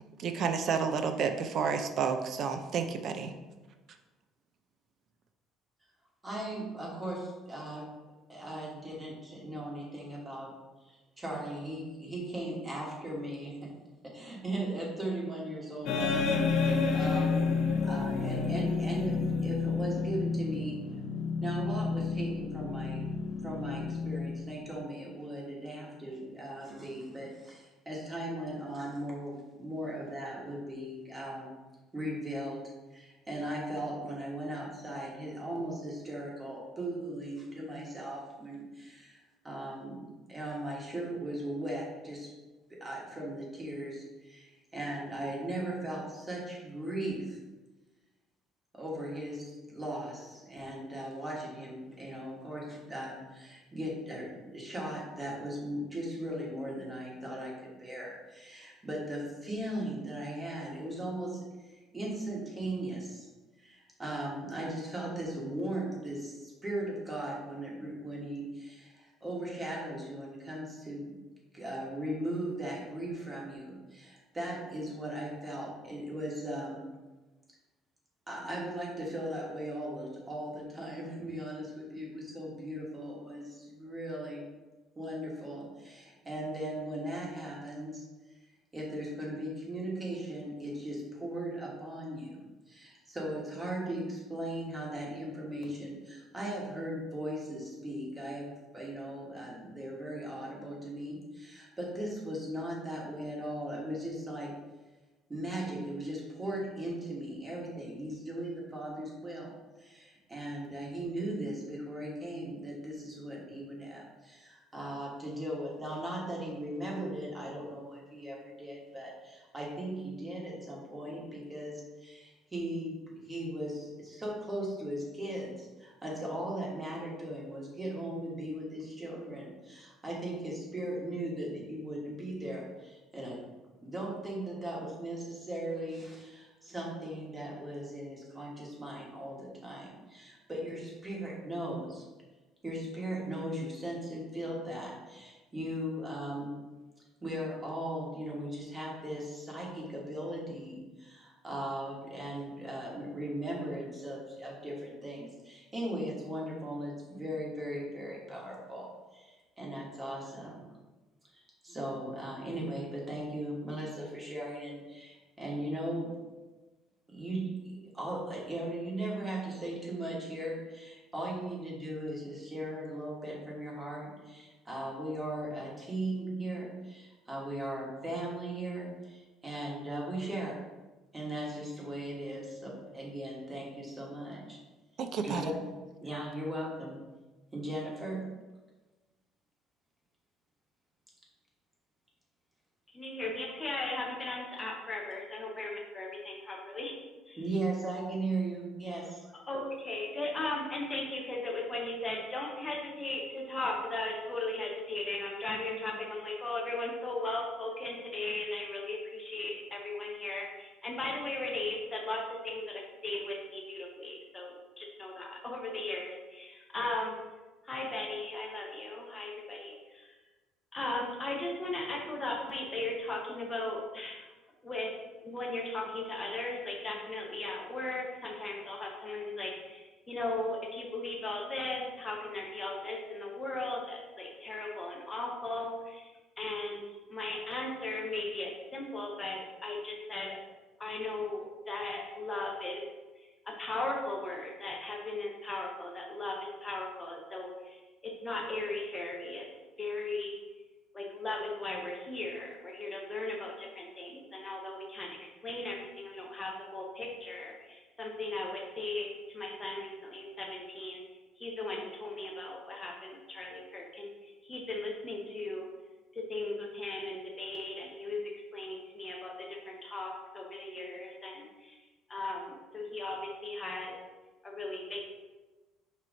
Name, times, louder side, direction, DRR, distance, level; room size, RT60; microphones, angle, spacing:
voice 1, 0.2-3.3 185.0-185.6, right 6 dB, 40° right, 6 dB, 0.5 m, -31 dB
voice 2, 6.2-7.9 8.3-10.5 10.8-13.7 14.0-20.8 21.4-23.0 23.4-31.5 31.9-32.6 32.9-42.3 42.7-47.4 48.7-63.3 63.6-71.2 71.5-76.8 78.3-84.4 84.9-88.0 88.7-92.4 92.7-104.5 105.3-123.0 123.2-133.4 133.8-142.1 142.6-146.5 147.2-160.6 161.3-166.1 167.1-180.6 181.1-184.6 185.2-185.6 186.0-187.0 187.5-188.2 197.4-199.2, right 1 dB, 15° right, -3 dB, 1.3 m, -38 dB
sound 1, 15.9-24.8, left 4 dB, 65° left, 0.8 m, -30 dB
voice 3, 192.9-197.0 197.3-197.4 199.5-217.2 217.6-220.2 220.7-224.3 224.6-224.9 225.2-240.4 240.8-242.9 243.2-243.3 243.6-249.5 249.8-250.4 250.9-261.0 261.4-265.7 266.1-271.8 272.1-273.9 274.4-275.0, left 2 dB, 15° left, -2 dB, 0.9 m, -37 dB
6.0 x 3.0 x 5.1 m, 1.2 s
cardioid pair, 175°, 0 cm